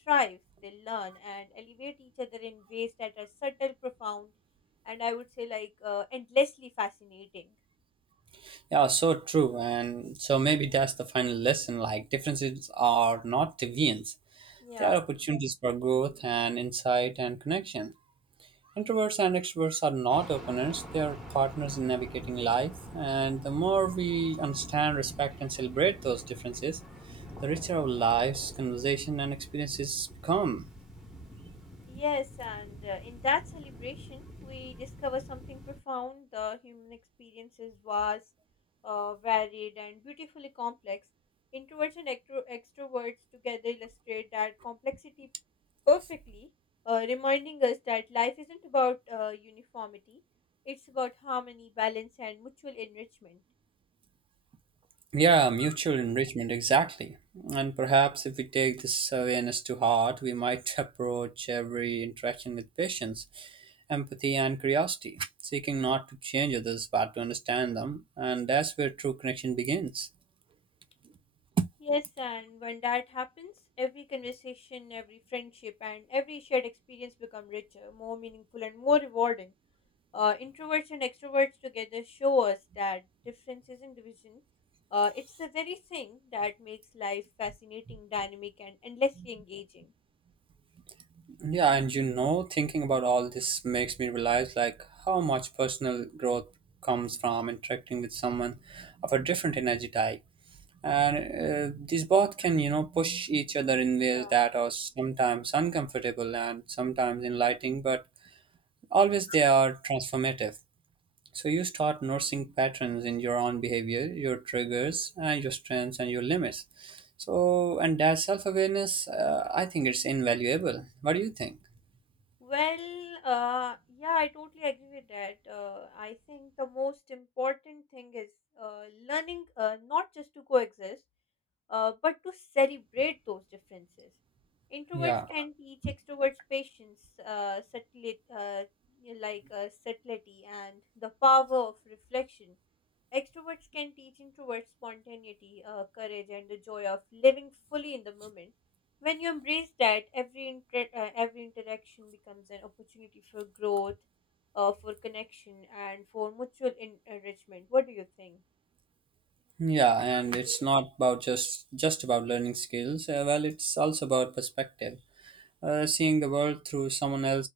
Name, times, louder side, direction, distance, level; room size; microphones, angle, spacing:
voice 1, 0.1-4.3 4.9-7.4 14.6-14.9 31.9-35.6 35.9-38.2 38.8-41.0 41.5-43.1 43.4-45.3 45.9-46.5 46.9-50.0 50.7-53.3 71.9-73.5 73.8-79.5 80.1-81.5 81.7-83.0 83.5-84.4 84.9-89.8 104.2-104.3 122.4-128.3 128.6-130.2 130.5-131.0 131.7-133.4 133.7-134.1 134.7-135.8 136.1-136.9 137.2-138.7 139.0-142.3 143.1-148.5 149.0-152.7 153.0-153.1 153.3-153.9 154.5-158.3, left 5 dB, 35° left, 0.5 m, -33 dB
voice 2, 8.4-17.9 18.8-26.8 27.1-30.7 55.1-70.1 71.6-71.7 91.4-96.5 96.8-100.2 100.8-108.0 108.9-110.5 111.3-121.6 134.9-135.3 135.8-135.9 159.6-165.0 165.2-167.5, right 6 dB, 30° right, 0.5 m, -29 dB
sound 1, 20.1-35.8, equal, ahead, 0.8 m, -46 dB
2.8 x 2.1 x 2.2 m
cardioid pair, 110°, 17 cm